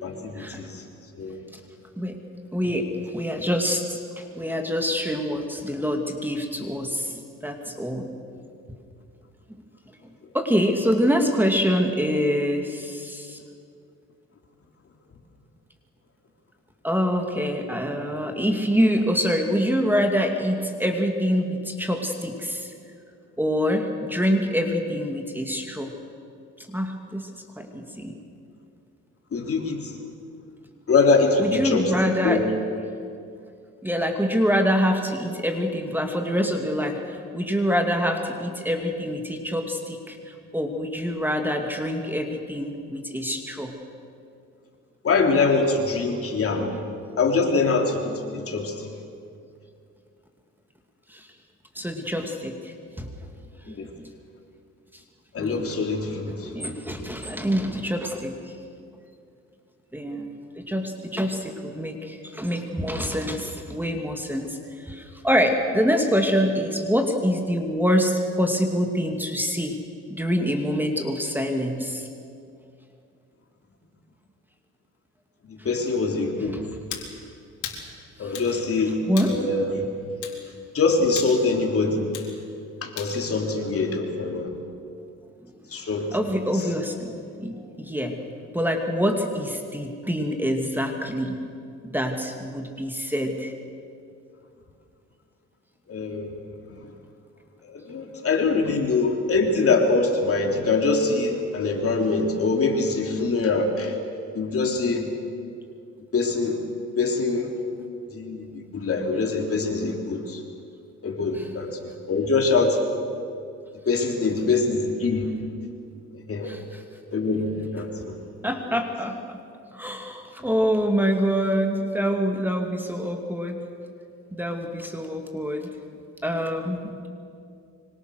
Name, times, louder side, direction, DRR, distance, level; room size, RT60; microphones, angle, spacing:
voice 1, 0.0-0.8 1.1-1.4 29.3-29.9 30.9-32.4 45.0-46.7 47.2-48.9 53.7-53.9 55.3-56.5 75.5-76.6 78.2-79.0 79.3-79.9 80.7-82.1 82.8-84.5 85.7-86.2 95.9-96.3 96.7-96.8 97.7-104.0 104.4-105.1 106.1-106.6 107.0-107.5 108.1-110.4 111.0-111.7 112.1-112.8 113.9-115.3 116.1-116.5 117.1-118.1, left 3 dB, 50° left, 2 dB, 3.7 m, -24 dB
voice 2, 2.5-8.1 10.3-13.4 16.8-22.7 23.4-25.9 26.7-27.3 27.6-28.1 31.4-32.4 33.8-43.7 51.1-51.3 51.7-53.1 53.7-53.8 55.4-55.6 56.3-58.5 59.9-60.3 60.5-69.8 70.1-72.1 75.6-75.7 76.4-76.6 79.1-79.3 85.4-85.5 86.1-87.1 87.4-88.2 88.5-91.4 91.8-93.5 111.3-111.5 116.4-116.8 118.4-119.4 119.7-123.6 124.3-125.7 126.2-127.1, equal, 5° right, 3 dB, 2.5 m, -25 dB
sound 1, 76.9-77.1 77.6-77.8 78.3-78.5 79.2-79.4 80.2-80.4 81.2-81.4 82.1-82.3 83.0-83.2, left 8 dB, 85° left, 3.8 m, -35 dB
25.0 x 25.0 x 6.6 m, 2.4 s
cardioid pair, 90°, 30 cm